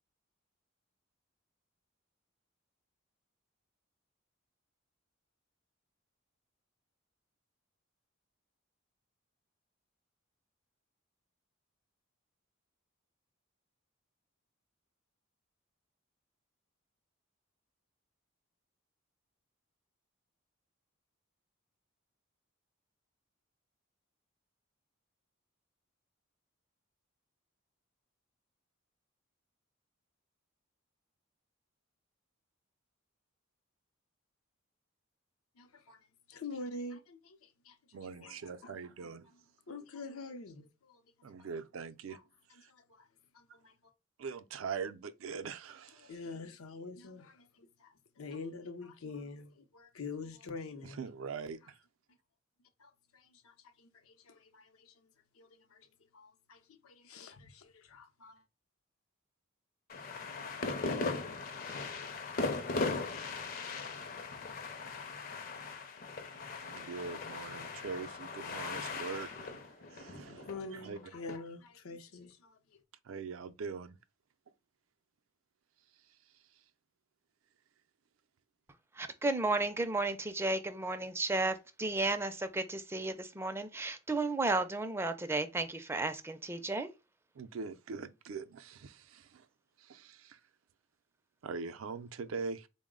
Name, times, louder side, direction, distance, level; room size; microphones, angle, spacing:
voice 1, 35.6-36.0 36.3-38.8 39.7-41.0 41.4-41.5 42.1-42.2 42.5-43.1 43.3-43.8 46.0-51.1 52.8-55.9 56.1-58.4 70.2-72.6, left 3 dB, 85° left, 0.6 m, -46 dB
voice 2, 37.9-39.3 41.2-42.2 44.2-46.1 51.0-51.6 66.7-69.7 69.9-71.0 73.1-73.9 87.4-89.4 89.9-90.4 91.4-92.7, right 5 dB, 75° right, 0.4 m, -42 dB
sound 1, 59.9-71.4, left 3 dB, 45° left, 0.5 m, -39 dB
voice 3, 79.0-86.9, right 2 dB, 10° right, 0.3 m, -33 dB
3.8 x 2.1 x 3.6 m
head